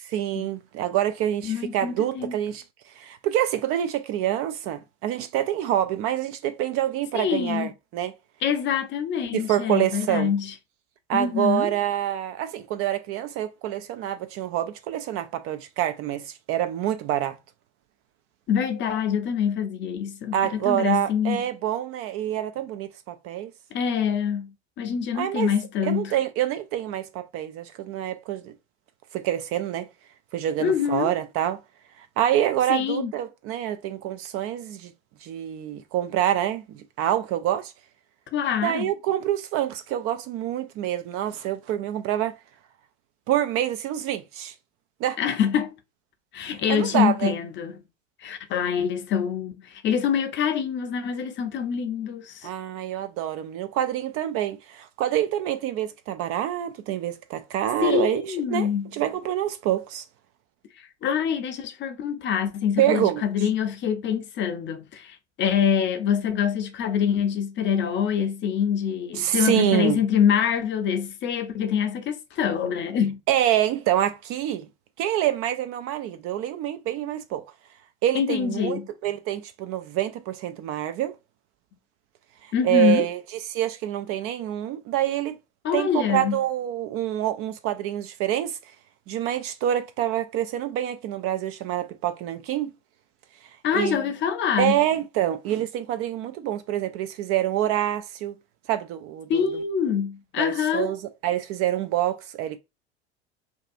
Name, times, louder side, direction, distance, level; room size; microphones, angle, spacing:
voice 1, 0.0-2.6 3.0-8.1 9.3-10.3 11.1-17.4 20.3-23.5 25.2-25.5 25.8-28.5 29.1-29.9 30.3-31.6 32.2-34.9 35.2-37.7 38.6-42.3 43.3-44.5 45.0-45.2 46.7-47.3 52.4-58.2 58.5-60.0 62.8-63.2 69.1-70.0 73.3-74.7 75.0-77.4 78.0-81.2 82.6-83.2 83.5-85.4 85.7-88.6 89.1-92.7 93.7-94.0 94.6-98.3 98.7-99.5 100.4-101.0 101.2-102.6, right 12 dB, 45° right, 0.4 m, -26 dB
voice 2, 1.4-2.4 7.1-7.7 8.4-10.5 11.1-11.7 18.5-21.4 23.7-26.1 30.6-31.2 32.7-33.1 38.3-38.9 45.2-45.8 46.3-47.8 48.2-52.5 57.8-58.9 60.7-73.2 78.1-78.9 82.5-83.1 85.6-86.4 93.6-94.8 99.3-100.9, left 8 dB, 35° left, 0.5 m, -25 dB
2.6 x 2.2 x 2.5 m
hypercardioid pair, 80°, 34 cm